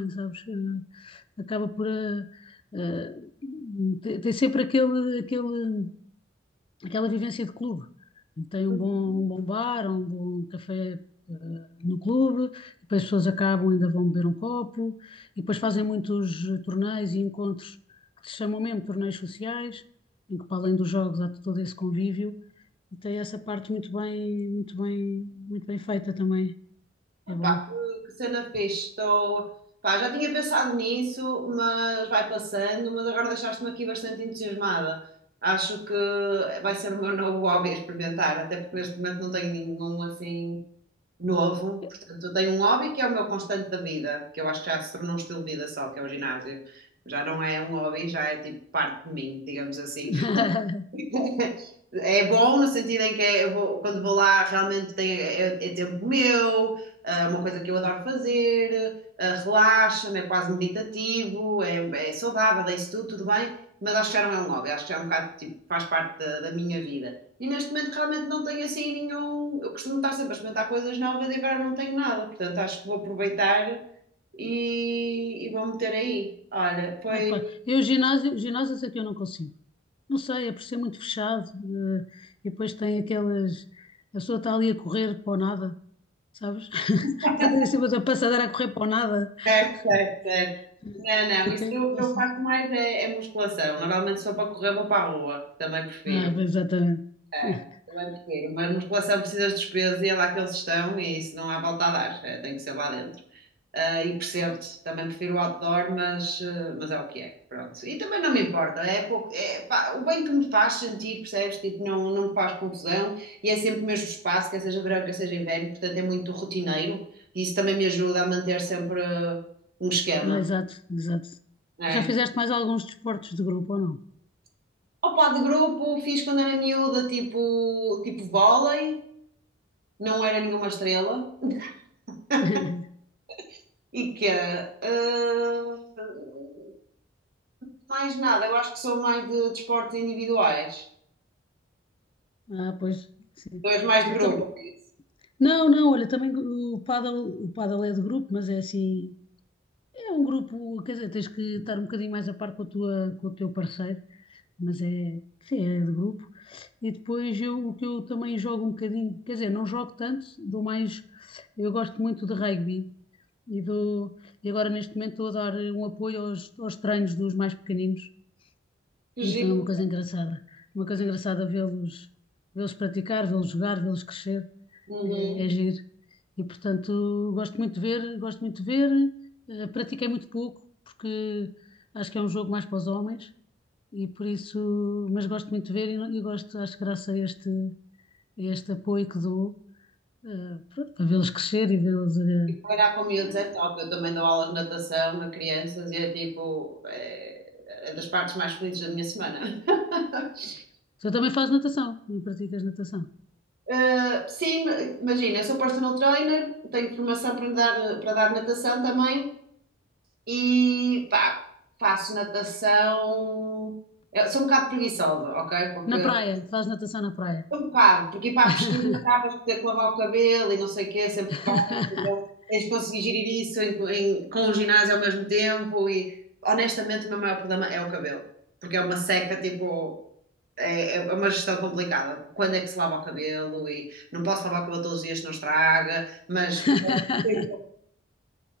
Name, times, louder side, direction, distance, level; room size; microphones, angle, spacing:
voice 1, 0.0-5.9 6.8-7.9 8.4-11.0 11.3-17.8 18.2-19.8 20.3-22.4 23.0-26.5 27.3-27.6 41.8-41.9 50.0-50.8 77.1-79.5 80.1-83.9 84.1-85.7 86.4-89.6 90.9-91.0 91.6-92.3 96.1-97.0 97.4-97.7 120.2-121.3 121.9-124.0 132.4-132.9 142.5-143.1 143.5-143.6 144.2-144.4 145.4-149.1 149.9-154.0 154.6-155.2 155.5-162.9 163.5-164.1 164.4-168.1 169.2-172.1 172.6-174.5 175.0-175.8 176.4-179.1 179.5-180.5 181.0-181.5 181.9-183.3 183.9-187.7 188.4-189.6 190.2-192.6 193.2-193.4 201.0-203.1 215.9-217.4 218.4-219.1 221.3-222.1 236.5-237.5, left 3 dB, 30° left, 0.3 m, -28 dB
voice 2, 8.7-9.2 27.4-29.4 29.8-35.0 35.4-40.6 41.2-41.8 42.1-46.6 47.1-50.4 50.9-56.7 57.0-58.9 59.2-63.5 63.8-67.1 67.4-73.8 74.4-77.5 87.2-87.5 89.4-90.5 91.0-96.3 97.3-97.5 97.9-103.1 103.7-117.0 117.3-119.4 119.8-120.4 121.8-122.1 125.0-129.0 130.0-131.7 132.1-132.4 133.9-136.7 137.9-140.8 143.6-144.7 169.2-169.6 174.9-175.4 192.6-197.4 197.7-200.6 203.7-209.3 210.3-211.4 211.8-213.7 214.1-216.1 217.5-221.7 222.0-222.2 222.5-226.1 226.4-228.2 228.6-229.9 230.6-236.9 237.2-237.6, right 2 dB, 55° right, 1.6 m, -26 dB
7.1 x 4.6 x 7.0 m
head